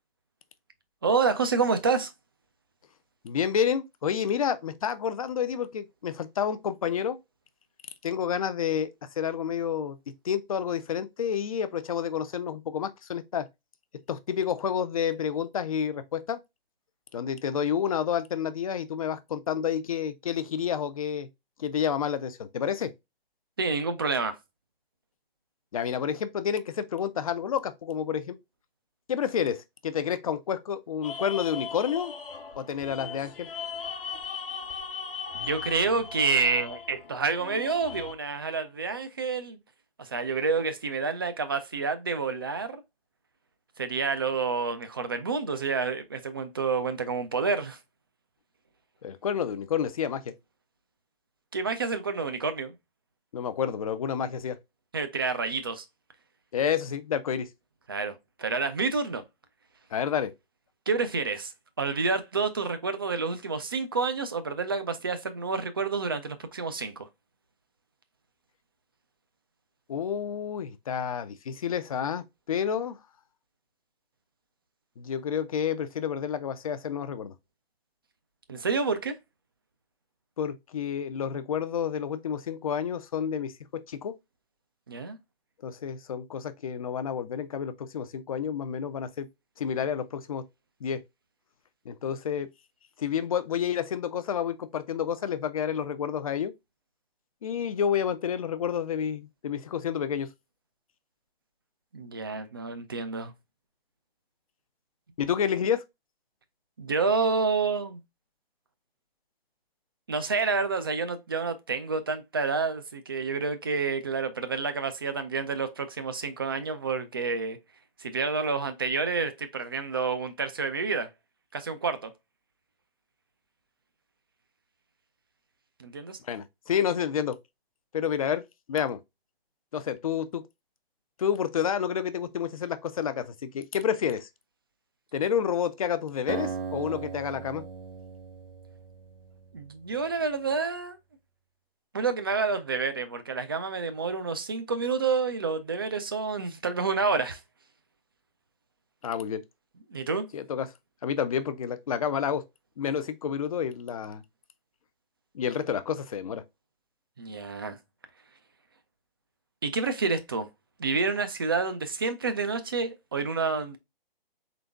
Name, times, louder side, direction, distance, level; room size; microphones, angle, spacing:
voice 1, 1.0-2.1 23.6-24.4 35.3-39.6 40.0-42.8 43.8-47.8 51.5-52.7 54.9-55.8 57.9-59.2 60.9-61.5 61.8-67.1 78.5-79.2 84.9-85.2 101.9-103.3 106.8-108.0 110.1-117.6 118.0-121.1 121.5-122.1 125.8-126.2 139.5-141.0 141.9-147.4 149.9-150.3 157.2-157.8 159.6-160.5 160.8-163.8, right 4 dB, 25° right, 0.4 m, -28 dB
voice 2, 3.2-7.2 8.0-8.9 9.2-10.0 10.2-13.5 14.1-16.4 17.1-21.3 21.6-22.9 25.7-28.4 29.1-32.1 32.6-33.5 49.0-50.3 53.3-54.6 56.5-57.5 59.9-60.3 69.9-73.0 75.0-77.3 80.4-84.2 85.6-89.3 89.6-90.4 90.8-91.0 91.9-92.5 93.0-96.5 97.4-100.3 105.2-105.8 126.2-127.4 127.9-128.4 128.7-129.0 129.7-130.4 131.2-134.3 135.1-137.6 149.0-149.4 150.3-150.7 151.0-152.4 152.8-154.2 155.3-156.4, left 8 dB, 35° left, 0.5 m, -29 dB
sound 1, 31.0-38.1, left 6 dB, 65° left, 1.0 m, -38 dB
Acoustic guitar, 136.3-139.9, right 5 dB, 70° right, 0.6 m, -38 dB
3.9 x 3.4 x 3.3 m
figure-of-eight pair, 140°, 30 cm